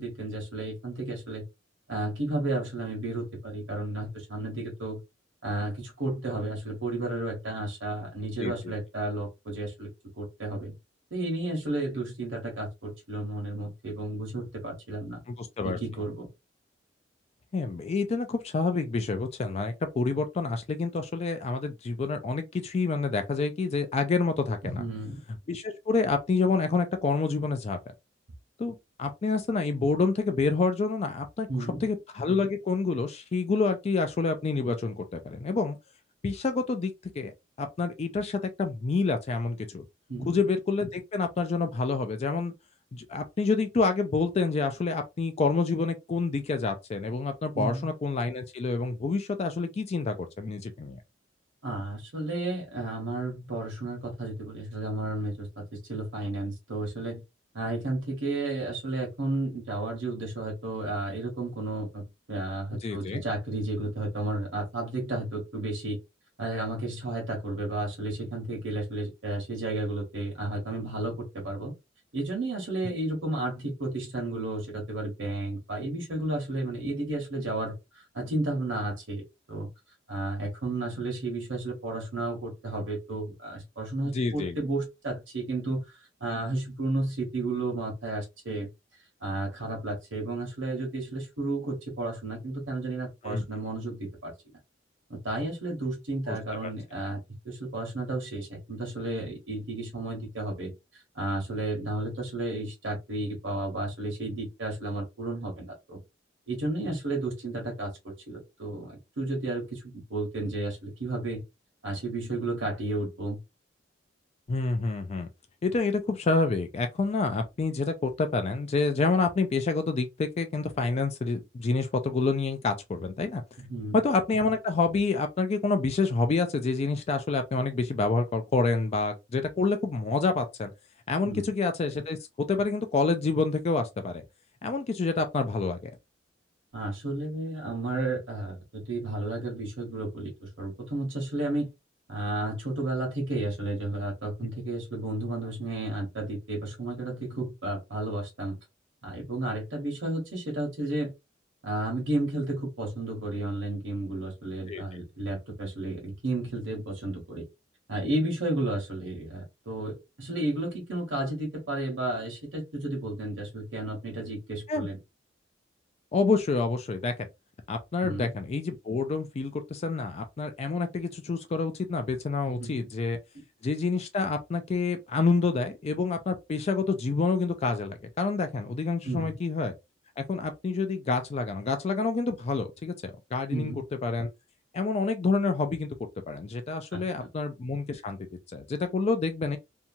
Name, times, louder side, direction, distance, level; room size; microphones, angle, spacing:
voice 1, 0.0-1.4 1.9-5.0 5.4-9.9 10.2-10.7 11.1-15.2 15.6-16.3 24.6-25.2 31.5-31.8 40.1-40.4 47.5-47.9 51.6-55.6 55.9-57.2 57.5-62.0 62.3-66.0 66.4-71.7 72.1-79.7 80.1-85.9 86.2-88.7 89.2-94.3 95.1-97.2 97.4-100.7 101.1-106.0 106.5-107.9 108.3-109.8 110.1-111.4 111.8-113.4 123.7-124.0 131.2-131.4 136.7-141.7 142.1-148.6 149.0-151.1 151.6-157.4 157.9-165.0 168.0-168.3 172.4-172.9 179.0-179.3 183.5-183.8 186.9-187.0, right 2 dB, 85° right, 1.1 m, -32 dB
voice 2, 8.4-8.7 15.4-15.8 17.5-24.8 25.5-27.8 28.6-31.5 31.8-35.8 36.2-37.3 37.6-39.8 40.3-42.5 42.9-51.0 62.8-63.2 84.1-84.6 93.2-93.4 96.3-96.4 114.5-115.3 115.6-123.4 123.9-130.7 131.1-132.2 132.5-134.2 134.6-135.9 154.7-154.8 164.7-164.9 166.1-167.3 167.7-173.2 173.6-179.7 180.2-183.7 184.0-184.3 184.7-186.0 186.3-188.2 188.5-189.6, left 4 dB, 35° left, 0.3 m, -28 dB
2.8 x 2.3 x 2.6 m
head